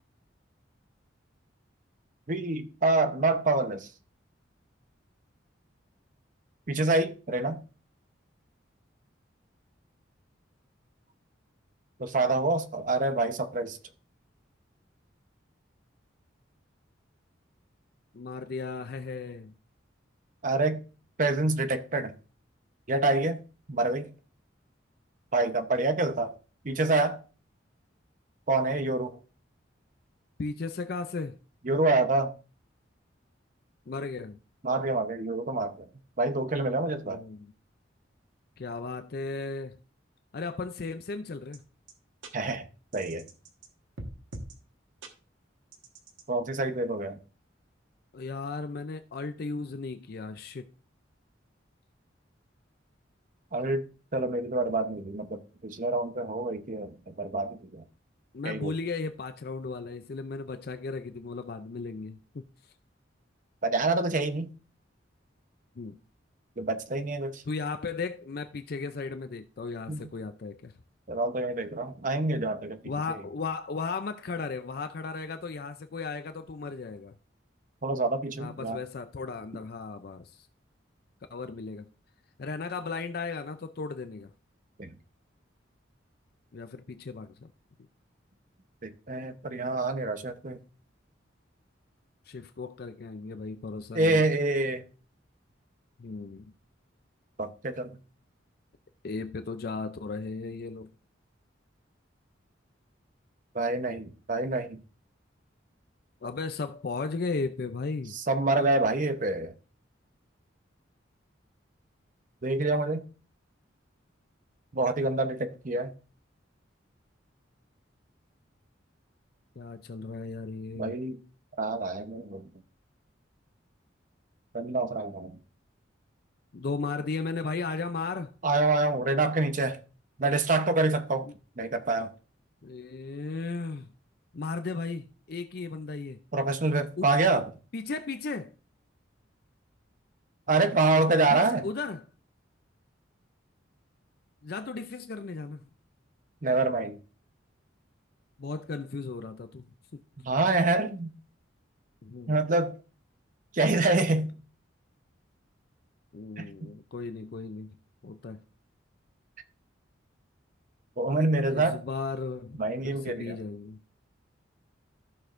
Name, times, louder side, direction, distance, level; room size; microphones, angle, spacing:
voice 1, 2.3-3.9 6.7-7.6 12.0-13.8 20.4-20.8 21.2-22.1 22.9-23.4 23.7-24.1 25.3-26.3 26.6-27.2 28.5-29.2 31.7-32.3 34.6-35.9 36.2-37.2 42.3-42.6 42.9-43.3 46.3-47.2 53.5-53.8 54.1-57.8 58.4-58.7 63.6-64.5 66.6-67.4 69.9-70.1 71.1-72.8 77.8-78.8 84.8-84.9 88.8-90.6 93.9-94.8 97.4-98.0 103.5-104.8 108.3-109.5 112.4-113.0 114.7-115.9 120.8-121.2 121.6-122.5 124.5-125.3 128.4-129.8 130.2-131.3 131.6-132.1 136.3-137.4 140.5-141.7 146.4-147.0 150.2-151.1 152.3-152.8 153.5-154.3 156.4-156.7 161.0-161.8 162.6-163.4, right 2 dB, 45° right, 0.8 m, -27 dB
voice 2, 18.1-19.5 30.4-31.4 33.9-34.4 37.0-37.5 38.6-39.8 40.3-41.6 48.1-50.7 58.3-62.4 65.8-66.0 67.5-70.7 72.8-77.2 78.4-80.5 81.3-81.9 82.4-84.3 86.5-87.5 92.3-94.3 96.0-96.5 99.0-100.9 106.2-108.2 119.6-121.0 126.5-128.3 131.2-131.3 132.6-133.9 134.3-136.2 137.0-137.1 137.7-138.5 141.3-142.0 144.4-145.6 148.4-149.7 149.9-150.0 152.0-152.4 156.1-157.7 158.0-158.4 161.4-163.8, left 4 dB, 55° left, 0.5 m, -36 dB
sound 1, 41.5-41.6 41.9-42.0 42.2-42.3 42.9-43.7 44.0-44.6 45.0-45.1 45.7-46.2, right 1 dB, 85° right, 1.5 m, -42 dB
14.0 x 6.2 x 2.5 m
head